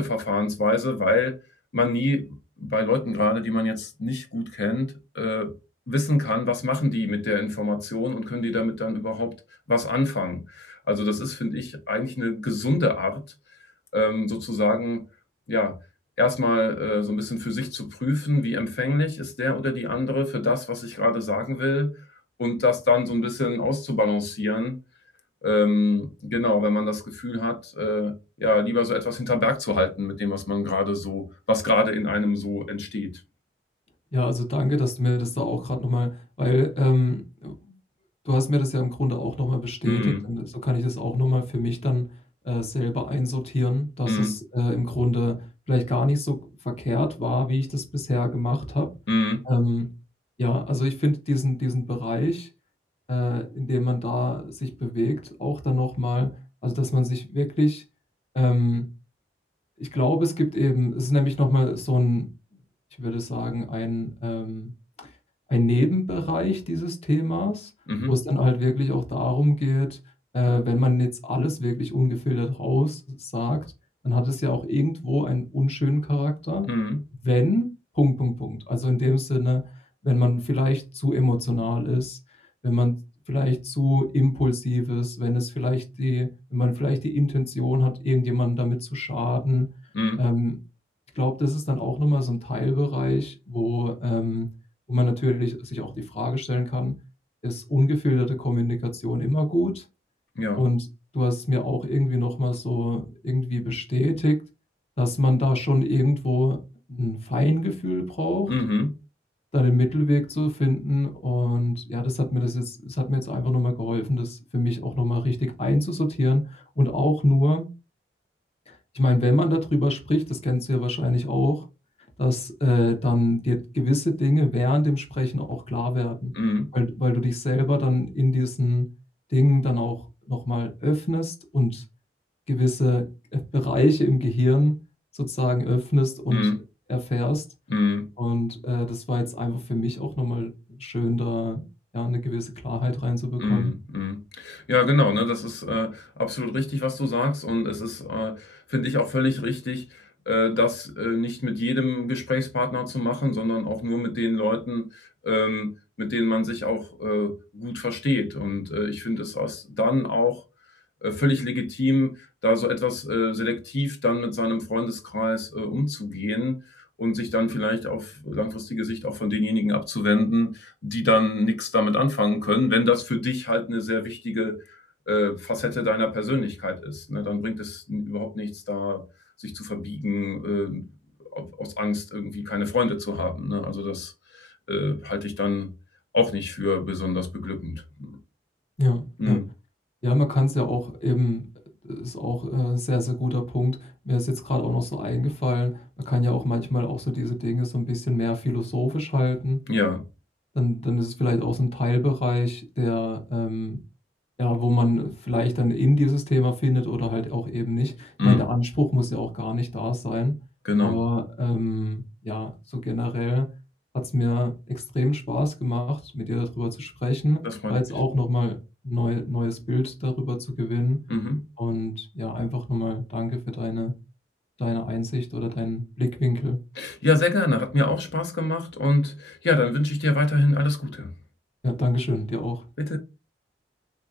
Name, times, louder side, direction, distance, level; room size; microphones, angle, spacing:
voice 1, 0.0-1.4 1.7-5.5 5.9-9.3 9.7-13.2 13.9-15.0 15.5-15.7 16.2-21.9 22.4-24.8 25.4-33.1 39.8-40.2 44.1-44.3 49.1-49.4 67.9-68.1 76.7-77.0 89.9-90.2 100.4-100.6 108.5-108.9 126.4-126.7 136.3-136.6 137.7-138.0 143.4-149.8 150.3-154.9 155.2-155.7 156.0-160.4 161.0-162.1 162.4-166.5 167.0-174.6 175.1-179.0 179.4-180.8 181.3-184.1 184.4-185.7 186.1-188.2 189.2-189.5 199.7-200.0 208.2-208.4 210.6-211.0 217.4-217.8 221.1-221.4 226.8-231.1 232.8-233.0, left 2 dB, 70° left, 0.7 m, -25 dB
voice 2, 34.1-37.8 38.2-42.1 42.4-48.9 49.5-49.9 50.4-52.5 53.1-57.8 58.3-58.9 59.8-62.3 63.0-64.7 65.0-65.1 65.5-67.7 68.1-70.0 70.3-73.6 74.0-76.7 77.2-79.6 80.0-82.2 82.6-83.0 83.3-89.7 90.2-90.6 91.2-94.5 94.9-97.0 97.4-99.8 100.6-100.9 101.1-104.4 105.0-108.5 109.5-117.7 118.7-121.7 122.2-126.3 126.7-128.9 129.3-131.8 132.5-134.7 135.2-136.5 136.9-137.4 138.2-140.5 140.8-141.7 141.9-143.7 188.8-189.4 190.0-191.5 191.8-199.7 200.5-203.8 204.4-210.4 210.8-213.5 213.9-217.4 217.7-218.6 218.8-221.0 221.6-223.9 224.6-226.6 231.6-232.6, left 1 dB, 35° left, 0.7 m, -24 dB
3.6 x 2.7 x 2.4 m
head